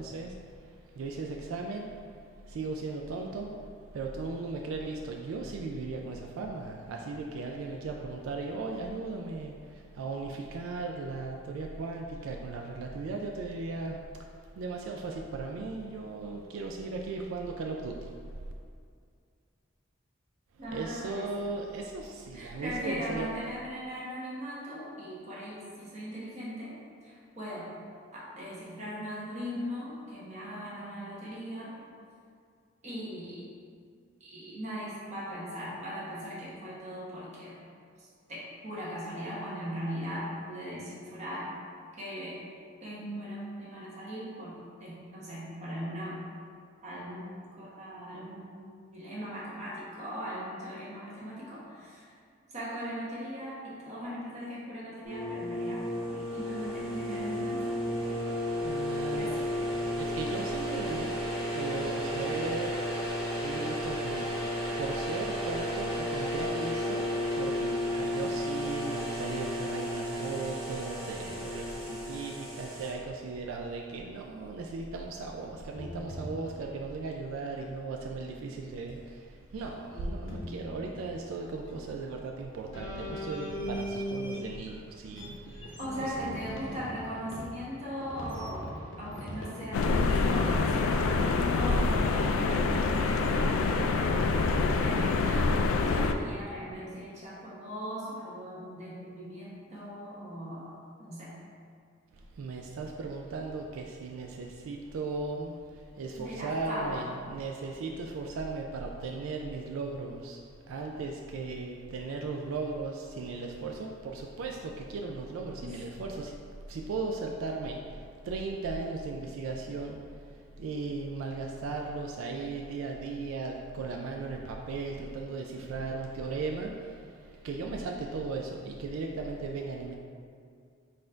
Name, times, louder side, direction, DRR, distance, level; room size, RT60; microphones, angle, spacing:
voice 1, 0.0-3.6 3.9-14.2 14.5-18.1 20.7-23.3 58.6-59.4 60.0-61.2 61.5-62.7 63.1-64.3 64.5-86.1 102.1-110.4 110.7-116.4 116.7-130.0, right 3 dB, 85° right, 2 dB, 0.3 m, -37 dB
voice 2, 20.6-21.3 22.3-27.8 28.1-31.9 32.8-33.4 34.2-37.6 38.0-41.5 42.0-42.4 42.8-46.2 46.8-52.1 52.5-57.8 59.1-59.5 85.8-88.7 89.0-94.4 94.8-95.5 95.9-100.7 101.0-101.3 106.2-107.1 115.6-115.8, equal, 35° right, -8 dB, 1.2 m, -39 dB
sound 1, 55.0-72.9, left 1 dB, ahead, 1.3 m, -33 dB
sound 2, 75.4-75.5 75.7-76.5 78.9-79.0 79.6-79.7 79.9-81.3 81.7-81.8 82.7-84.7 85.1-89.8 91.2-91.3 92.2-92.3, equal, 65° left, 0.8 m, -39 dB
sound 3, 89.7-96.1, left 3 dB, 85° left, 0.3 m, -26 dB
4.1 x 2.5 x 4.3 m, 2.3 s
head